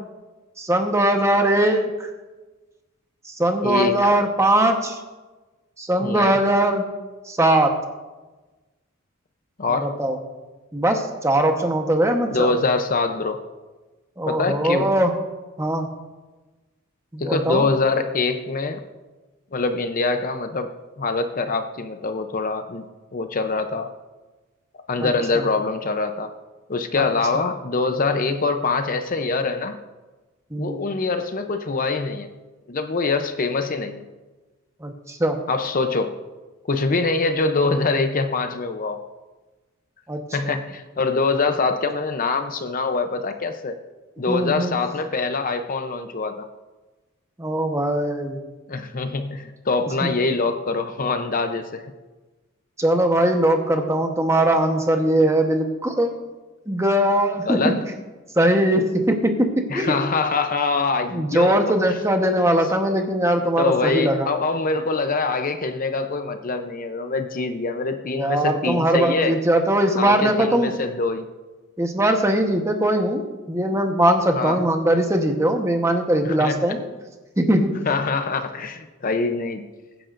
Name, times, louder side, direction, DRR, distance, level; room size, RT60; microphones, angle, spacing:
voice 1, 0.6-2.1 3.4-5.0 5.8-6.9 7.3-7.7 9.8-10.2 10.7-12.5 14.2-15.1 15.6-15.9 17.1-17.7 25.0-25.1 25.3-25.4 30.5-30.8 34.8-35.4 40.1-40.2 40.4-40.6 44.3-44.7 47.4-48.4 50.0-50.1 52.8-56.1 56.7-57.7 58.4-59.5 59.7-60.0 61.1-64.3 68.1-70.8 71.8-76.8 77.4-77.7, right 1 dB, 15° right, 4 dB, 1.1 m, -20 dB
voice 2, 3.6-4.2 6.0-6.4 9.6-10.0 12.3-13.4 14.3-15.0 17.2-18.8 19.5-22.9 23.1-23.9 24.9-26.3 26.7-29.8 30.6-32.3 32.7-34.0 35.5-36.1 36.7-39.0 40.3-43.8 44.2-46.5 48.7-51.8 57.5-57.8 59.7-61.6 63.6-69.4 70.0-71.3 74.3-74.6 76.2-76.6 77.9-79.7, left 3 dB, 40° left, 7 dB, 0.7 m, -24 dB
22.0 x 10.0 x 2.6 m, 1.2 s
head